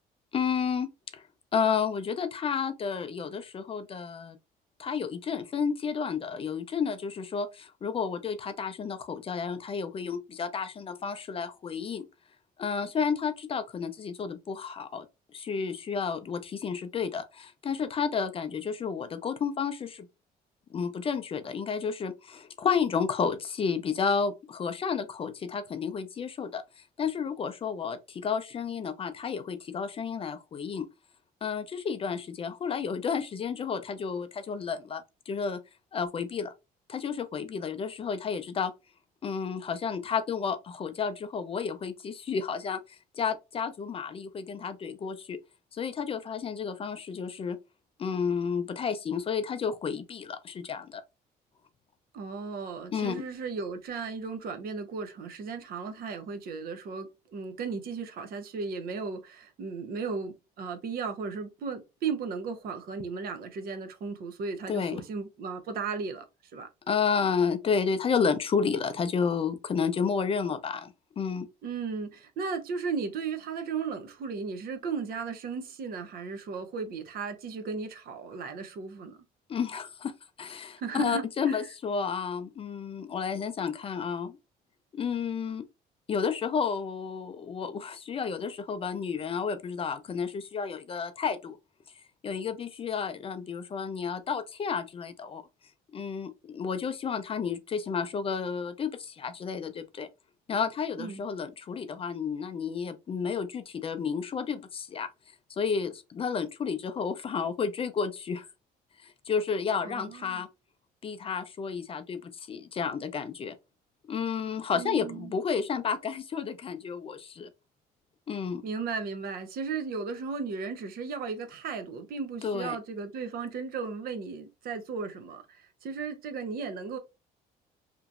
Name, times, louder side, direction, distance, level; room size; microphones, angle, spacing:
voice 1, 0.3-1.3 1.5-4.4 4.8-12.1 12.6-15.1 15.3-20.1 20.7-30.9 31.4-35.6 35.9-36.5 36.9-38.7 39.2-45.4 45.7-47.6 48.0-51.0 52.9-53.2 64.7-65.0 66.9-71.5 79.5-80.1 80.4-84.4 84.9-85.6 86.1-91.6 92.2-95.4 95.9-100.1 100.5-105.1 105.5-108.5 109.0-110.5 111.0-113.5 114.1-117.5 118.3-118.6 122.4-122.8, left 6 dB, 35° left, 0.4 m, -31 dB
voice 2, 52.1-66.2 66.5-66.7 71.6-79.2 80.8-81.7 101.0-101.2 109.8-110.4 114.7-115.3 118.6-127.0, right 5 dB, 60° right, 0.7 m, -35 dB
2.9 x 2.6 x 2.3 m
cardioid pair, 110°, 17 cm